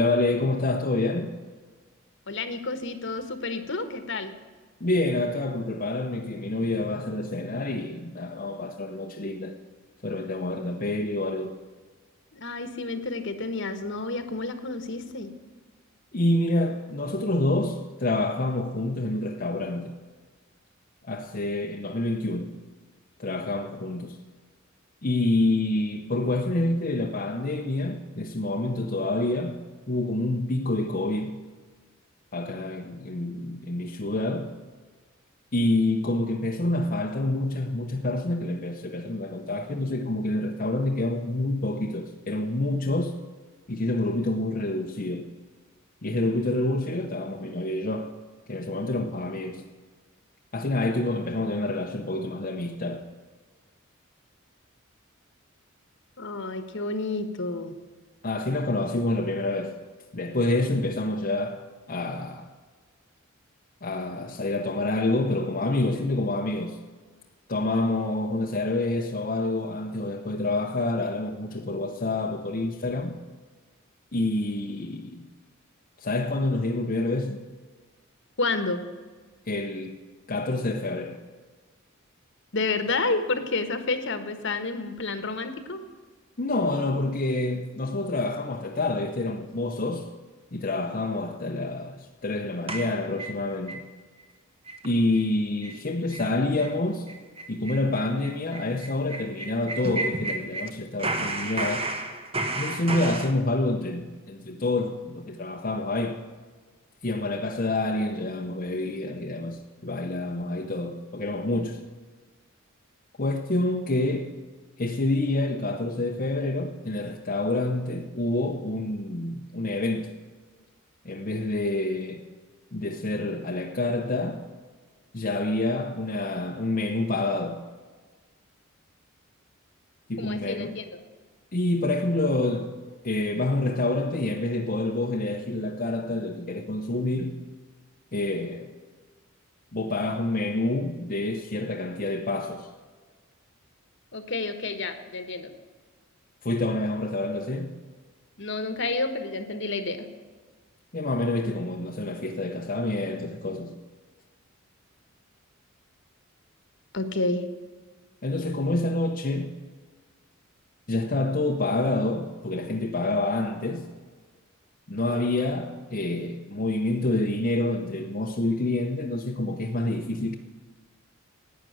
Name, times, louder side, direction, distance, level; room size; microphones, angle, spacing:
voice 1, 0.0-1.3 4.8-9.5 10.0-11.6 16.1-19.9 21.0-22.5 23.2-24.2 25.0-29.6 29.9-31.4 32.3-34.6 35.5-43.2 43.7-45.3 46.0-48.1 48.5-49.6 50.5-53.1 58.2-59.8 60.1-62.5 63.8-66.8 67.5-73.2 74.1-75.3 76.0-77.4 79.5-80.0 80.3-81.2 86.4-90.1 90.5-93.8 94.8-97.1 97.5-101.9 102.6-106.2 107.0-111.8 113.2-114.4 114.8-120.1 121.0-122.2 122.7-124.4 125.1-127.6 130.1-130.8 131.5-132.8 133.0-137.5 138.1-138.7 139.7-142.7 146.4-147.8 150.9-153.8 158.2-159.5 160.9-163.9 164.9-170.4, left 2 dB, 40° left, 0.9 m, -27 dB
voice 2, 2.3-4.3 12.3-15.3 56.2-57.7 78.4-78.8 82.5-85.8 130.2-130.8 144.1-145.5 148.4-150.1 156.9-157.4, left 3 dB, 60° left, 1.4 m, -30 dB
sound 1, 92.7-93.8 94.2-94.3 94.7-94.9 95.2-95.3 95.6-95.8 96.1-96.3 96.6-96.7 97.1-100.7 101.0-103.3, right 2 dB, 30° right, 1.2 m, -32 dB
12.0 x 9.1 x 9.2 m
head